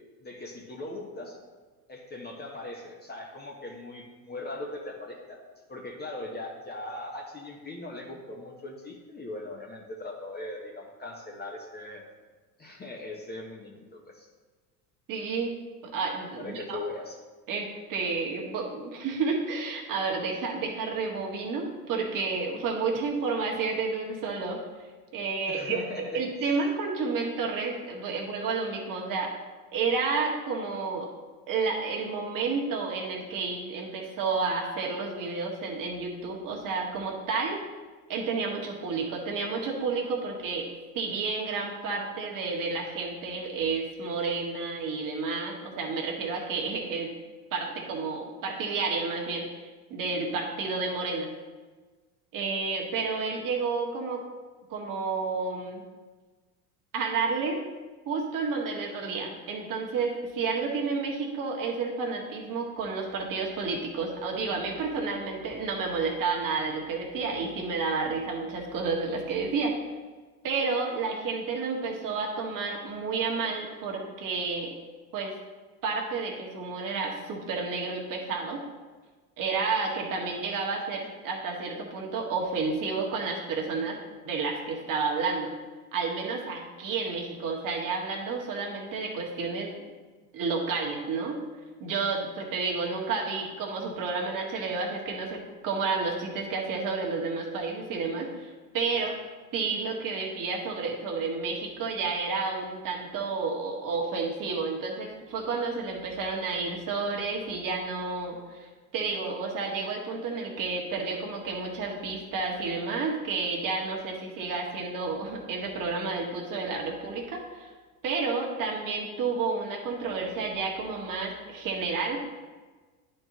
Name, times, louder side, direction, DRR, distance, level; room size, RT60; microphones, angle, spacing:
voice 1, 0.2-1.4 1.9-5.4 5.7-12.0 12.6-14.3 16.4-17.2 25.5-26.2 98.9-99.1, left 2 dB, 20° left, -1 dB, 1.1 m, -39 dB
voice 2, 15.1-15.5 15.9-16.8 17.5-24.6 25.1-29.3 29.7-31.1 31.5-37.6 38.1-40.7 40.9-47.1 47.5-49.5 49.9-51.3 52.3-54.2 54.7-55.8 56.9-57.6 58.0-69.7 70.4-74.8 75.1-75.3 75.8-78.6 79.4-84.0 84.2-85.5 85.9-89.7 90.3-91.4 91.8-99.1 99.5-117.7 118.0-122.2, right 4 dB, 45° right, -1 dB, 1.7 m, -31 dB
10.5 x 4.5 x 3.0 m, 1.4 s
hypercardioid pair, 85°, 45 cm